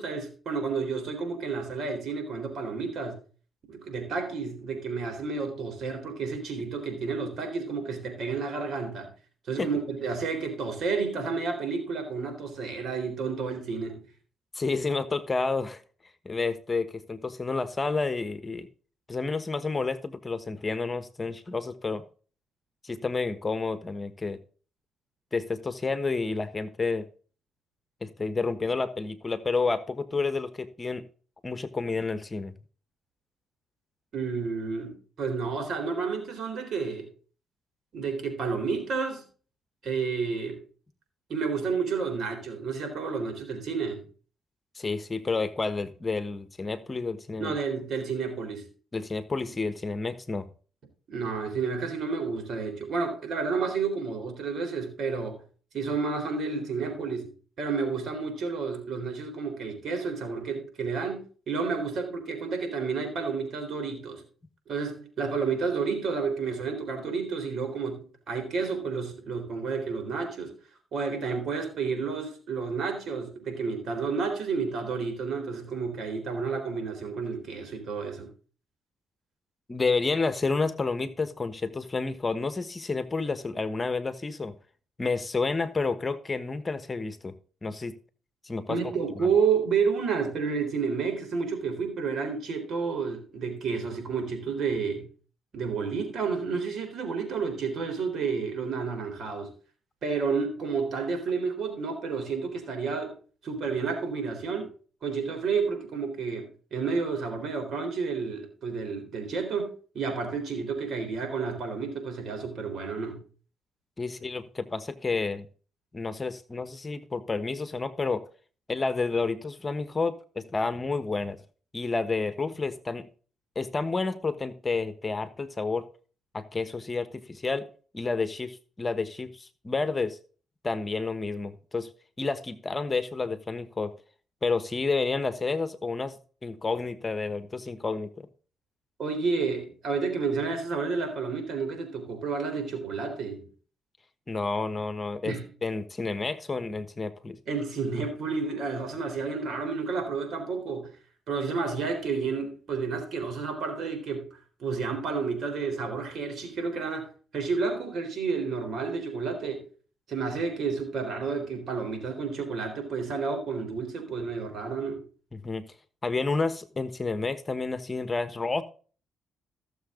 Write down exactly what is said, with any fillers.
es, bueno, cuando yo estoy como que en la sala del cine comiendo palomitas de taquis, de que me hace medio toser porque ese chilito que tiene los taquis como que se te pega en la garganta. Entonces como que te hace que toser y estás a media película con una tosera y todo en todo el cine. Sí, sí me ha tocado. Este, que estén tosiendo en la sala y, y, pues a mí no se me hace molesto porque los entiendo, no estén chilosos, pero sí está medio incómodo también que te estés tosiendo y la gente esté interrumpiendo la película. Pero ¿a poco tú eres de los que piden mucha comida en el cine? Mm, pues no, o sea, normalmente son de que, de que palomitas eh, y me gustan mucho los nachos. No sé si has probado los nachos del cine. Sí, sí, pero ¿de cuál? ¿Del, del Cinépolis, del No, cine, del, del Cinépolis. del Cinépolis y del Cinemex? No. No, el cine casi no me gusta, de hecho. Bueno, la verdad no me ha sido como dos, tres veces, pero sí soy más fan del Cinépolis. Pero me gustan mucho los, los nachos, como que el queso, el sabor que, que le dan. Y luego me gusta porque cuenta que también hay palomitas Doritos. Entonces, las palomitas Doritos, a ver que me suelen tocar Doritos, y luego como hay queso, pues los, los pongo de que los nachos. O de que también puedes pedir los, los nachos, de que mitad los nachos y mitad Doritos, ¿no? Entonces, como que ahí está buena la combinación con el queso y todo eso. Deberían hacer unas palomitas con chetos Flaming Hot. No sé si Cinépolis las- alguna vez las hizo. Me suena, pero creo que nunca las he visto. No sé si, si me puedes Me confirmar. tocó ver unas, pero en el Cinemex hace mucho que fui, pero eran chetos de queso, así como chetos de, de bolita, o no, no sé si chetos de bolita o los chetos esos de los anaranjados. Pero n- como tal de Flame Hot, no, pero siento que estaría súper bien la combinación con cheto de Flame, porque como que es medio sabor medio crunchy del, pues del, del cheto, y aparte el chilito que caería con las palomitas, pues sería súper bueno, ¿no? Sí, sí, lo que pasa que no sé, no sé si por permisos o no, pero en las de Doritos Flaming Hot estaban muy buenas. Y las de Ruffles están, están buenas, pero te, te, te harta el sabor a queso así artificial. Y las de chips, las de chips verdes también lo mismo. Entonces, y las quitaron de hecho las de Flaming Hot. Pero sí deberían de hacer esas o unas incógnitas de Doritos incógnitas. Oye, ahorita que mencionas esos sabores de las palomitas, ¿nunca te tocó probarlas de chocolate? No, no, no. Es en Cinemex o en, en Cinépolis. En Cinépolis, eso se me hacía bien raro, a mí nunca la probé tampoco, pero sí se me hacía de que bien, pues bien asqueroso esa parte de que pusieran palomitas de sabor Hershey, creo que era Hershey blanco, Hershey el normal de chocolate. Se me hace de que es súper raro de que palomitas con chocolate, pues salado con dulce, pues medio raro, ¿no? Ujú. Habían unas en Cinemex también así en raras,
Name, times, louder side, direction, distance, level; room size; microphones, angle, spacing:
voice 1, 0.0-3.2 3.7-9.1 9.5-14.1 34.1-37.1 37.9-39.3 39.8-40.6 41.3-44.0 47.4-48.7 51.1-55.4 55.7-57.3 57.6-64.2 64.7-70.5 70.9-78.3 88.7-95.1 95.5-99.5 100.0-103.2 103.4-104.7 105.0-113.2 139.0-143.5 145.2-145.5 147.5-150.9 151.3-159.6 160.1-165.0, right 5 dB, 60° right, 3.9 m, -30 dB
voice 2, 14.5-15.8 16.2-18.7 19.1-22.0 22.8-24.4 25.3-27.1 28.0-31.0 31.4-32.5 44.7-47.6 48.9-50.5 79.7-84.5 85.0-87.3 87.6-88.0 88.4-88.8 89.2-89.3 114.0-115.5 115.9-118.2 118.7-121.4 121.7-123.1 123.5-125.8 126.3-127.7 127.9-130.2 130.6-131.9 132.2-133.9 134.4-136.2 136.4-138.3 144.3-145.4 145.6-147.4 165.3-165.7 166.0-168.6, left 3 dB, 30° left, 1.3 m, -30 dB
15.0 x 7.1 x 3.9 m
supercardioid pair, 65°, 0 cm